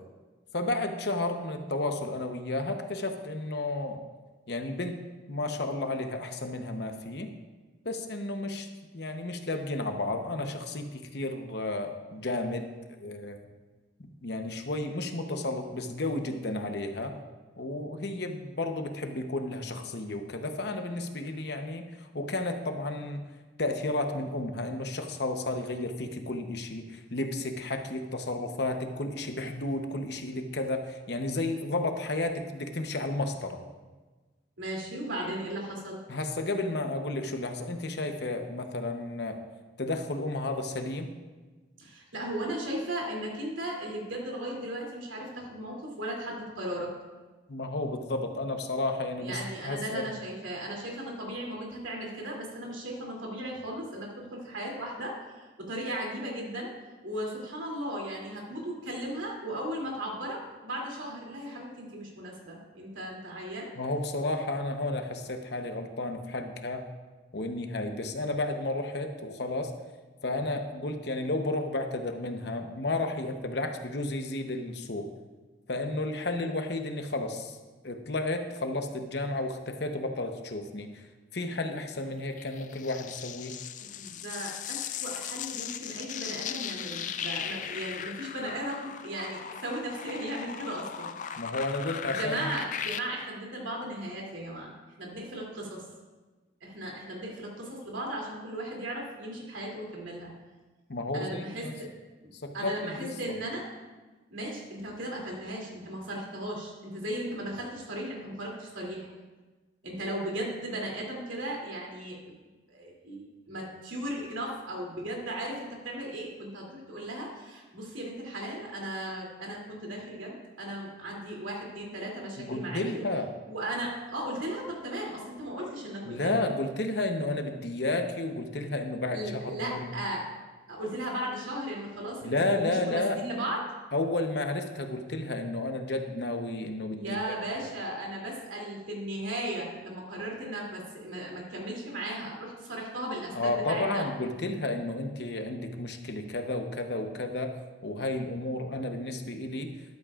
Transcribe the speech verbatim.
فبعد شهر من التواصل أنا وياها اكتشفت إنه يعني بنت ما شاء الله عليها أحسن منها ما في، بس إنه مش يعني مش لابقين على بعض. أنا شخصيتي كثير آه، جامد، آه، يعني شوي مش متسلط بس قوي جدا عليها، وهي برضو بتحب يكون لها شخصية وكذا. فأنا بالنسبة إلي يعني، وكانت طبعا تأثيرات من أمها إنه الشخص هذا صار يغير فيك كل إشي، لبسك، حكيك، تصرفاتك، كل إشي بحدود، كل إشي إلك كذا، يعني زي ضبط حياتك بدك تمشي على المسطرة. ماشي، وبعدين ايه اللي حصل؟ هسا قبل ما أقول لك شو اللي حصل، أنت شايفة مثلا تدخل أمها هذا سليم؟ لا، هو انا شايفه انك انت اللي بجد لغايه دلوقتي مش عارف تاخد موقف ولا تحدد قرارك. ما هو بالضبط، أنا بصراحة يعني بس يعني انا ده اللي انا هسا. شايفاه، انا شايفه ان طبيعي مامتها تعمل كده، بس انا مش شايفه ان طبيعي خالص انك تدخل في حياه واحده بطريقه عجيبه جدا. وسبحان الله يعني هتموت وتكلمها، واول ما تعبرك بعد شهر، لا يا حبيبتي انت مش مناسبه، انت انت عيان. ما هو بصراحة أنا هون حسيت حالي غلطان في حقها، وإني هاي بس أنا بعد ما رحت وخلاص، فأنا قلت يعني لو بروح بعتذر منها ما راح ينتبه، بالعكس بجوز يزيد السوء. فإنه الحل الوحيد إني خلص طلعت، خلصت الجامعة واختفيت وبطلت تشوفني. في حل أحسن من هيك كان ممكن الواحد يسويه؟ ده أسوأ حل ممكن أي بني آدم يعمله. ده ما- يعني مفيش بني آدم يعني سوي نفسيا يعمل كده أصلا. ما هو أنا قلت يا عشان. جماعة يا جماعة احنا بندي لبعض نهايات، يا جماعة احنا بنقفل القصص. احنا احنا بنقفل القصص لبعض عشان كل واحد يعرف يمشي في حياته ويكملها. ما هو انا لما زي احس انا لما سكرت احس ان القصة. انا ماشي، انت كده ما قفلتهاش، انت ما صرفتهاش، انت زي انت ما دخلتش صريح، انت ما خرجتش صريح. انت لو بجد بني ادم كده يعني ماتيور انف، او بجد عارف انت بتعمل ايه، كنت هتروح تقول لها بصي يا بنت الحلال، انا انا كنت داخل جد، انا عندي واحد اتنين تلاته مشاكل قلت معاكي. لها. وانا اه قلت لها طب تمام، اصل انت ما قلتش انك قلت لا، لها. قلت لها إنه أنا بدي إياكي، وقلت لها إنه بعد شهر لا، ممكن. قلت لها بعد شهر ان خلاص انتوا لا مش لا مناسبين لا، لبعض. أول ما عرفتها قلت لها إنه أنا جد ناوي إنه بدي يا إياكي. باشا انا بسأل في النهاية لما قررت انك بس ما, ما تكملش معاها، رحت صارحتها بالاسباب آه طبعا، بتاعتها. قلت لها إنه أنت عندك مشكلة كذا وكذا وكذا، وهاي الأمور أنا بالنسبة إلي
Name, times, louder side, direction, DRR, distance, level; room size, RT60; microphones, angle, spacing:
voice 1, 0.5-4.0 4.5-5.0 5.3-7.3 7.8-8.7 8.9-12.7 13.0-13.4 14.0-17.2 17.6-21.9 22.1-23.2 23.6-33.6 36.1-39.4 39.8-41.1 47.5-50.1 63.8-66.9 67.3-69.7 70.2-75.1 75.7-77.6 77.8-81.0 81.3-83.6 91.4-92.5 100.9-101.7 102.3-103.4 122.4-123.3 126.1-129.9 132.2-133.2 133.9-137.2 143.3-149.7, left 2 dB, 55° left, 5 dB, 0.9 m, -32 dB
voice 2, 34.6-36.0 41.8-46.9 49.2-55.1 55.6-56.7 57.0-63.7 83.8-91.1 92.1-94.7 95.0-95.8 96.6-100.3 101.1-101.9 102.5-103.6 104.3-109.1 109.8-112.3 112.7-123.0 123.5-126.4 129.1-130.3 130.7-133.7 136.9-144.1, right 1 dB, 90° right, -2 dB, 2.8 m, -36 dB
sound 1, 82.4-93.0, left 9 dB, 40° left, 0.3 m, -38 dB
13.5 x 12.0 x 2.5 m, 1.3 s
head